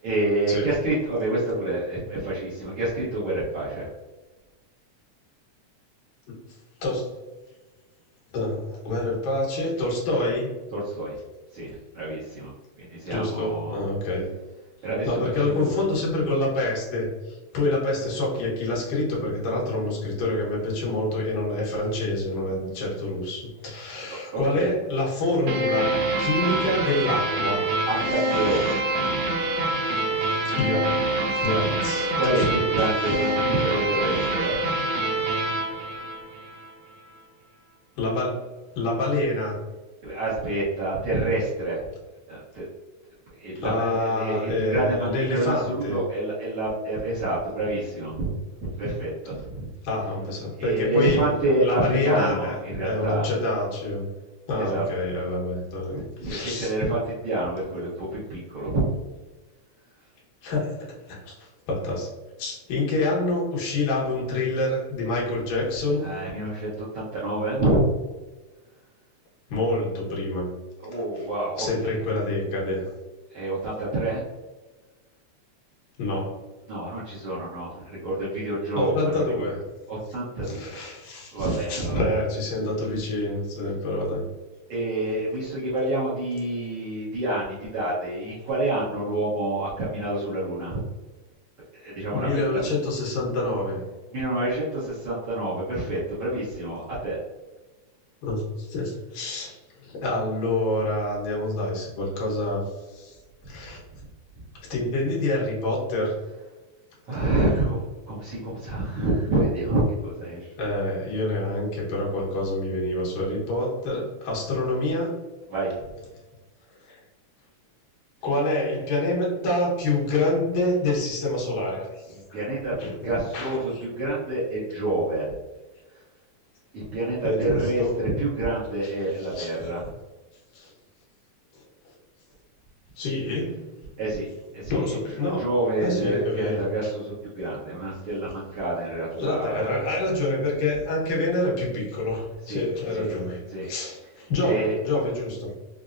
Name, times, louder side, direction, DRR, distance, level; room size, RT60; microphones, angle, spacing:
voice 1, 0.0-3.9 10.7-11.2 11.5-12.5 12.8-13.8 14.8-15.7 24.1-24.7 27.9-28.6 32.1-34.6 40.0-41.8 42.3-42.6 43.4-48.3 48.6-49.7 50.6-53.3 54.6-54.8 55.9-58.9 66.0-67.8 70.8-71.9 73.3-74.2 76.7-79.5 79.9-80.7 81.3-82.1 84.7-90.8 91.8-92.6 94.1-97.2 107.1-110.5 115.5-115.7 122.3-122.7 123.0-125.3 126.7-129.8 134.0-134.3 134.5-134.8 135.4-139.8 142.4-142.6 142.9-143.1 143.5-143.7 144.4-144.8, right 2 dB, 65° right, -10 dB, 1.3 m, -27 dB
voice 2, 8.3-10.5 13.1-14.3 15.1-27.6 28.1-28.6 30.4-31.0 31.3-32.4 32.8-33.4 38.0-38.5 38.7-39.6 43.6-46.0 49.8-51.3 51.6-52.6 52.8-54.1 54.5-56.7 60.4-62.1 62.4-66.1 69.5-70.6 71.2-71.3 71.6-72.9 76.0-76.4 78.8-79.6 80.4-84.2 92.1-93.8 98.2-103.2 103.5-103.8 104.6-106.1 107.1-107.2 110.6-115.1 116.9-117.0 118.2-122.4 122.8-123.8 127.2-128.0 129.2-129.6 130.5-130.7 131.5-131.9 133.0-133.9 134.7-135.5 135.8-136.9 139.2-145.5, left 2 dB, 85° left, -4 dB, 2.7 m, -27 dB
sound 1, 25.5-36.7, right 1 dB, 85° right, 1.2 m, -25 dB
5.6 x 2.0 x 2.5 m, 1.2 s
omnidirectional pair, 3.5 m